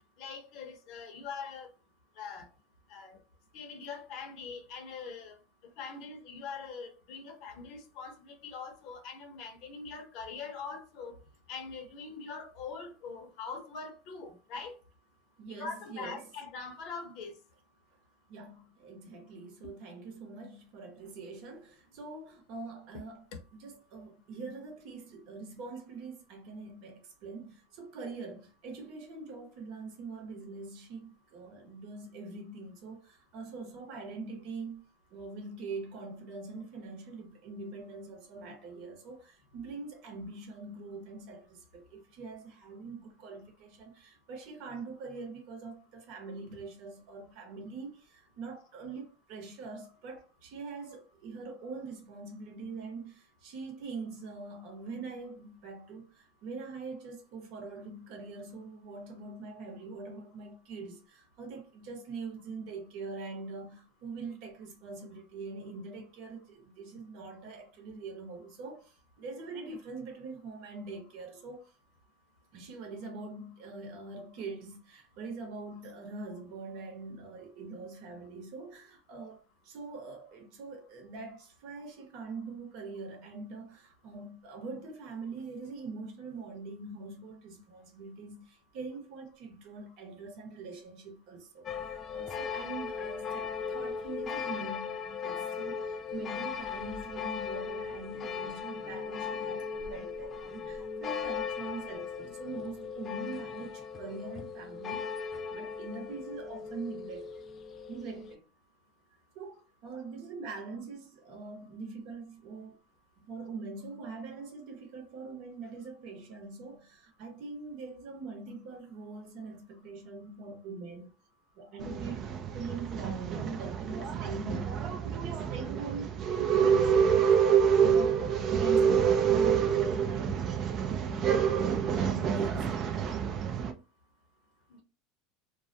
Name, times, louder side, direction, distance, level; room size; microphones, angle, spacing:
voice 1, 0.2-1.7 2.2-2.5 2.9-3.2 3.5-5.3 5.8-11.2 11.5-14.8 15.6-17.3, left 5 dB, 60° left, 0.7 m, -42 dB
voice 2, 15.4-16.3 18.3-23.2 23.5-34.8 35.1-71.6 72.5-105.0 105.5-107.3 107.9-108.5 109.3-112.8 113.2-121.1 121.6-126.1 126.4-127.5 127.7-128.3 128.6-132.8, right 4 dB, 60° right, 0.9 m, -43 dB
sound 1, 91.7-108.4, left 6 dB, 35° left, 0.3 m, -38 dB
Male speech man speaking / Chatter / Rattle, 121.8-133.7, right 7 dB, 40° right, 0.4 m, -27 dB
2.3 x 2.1 x 2.7 m
supercardioid pair, 120°, 0 cm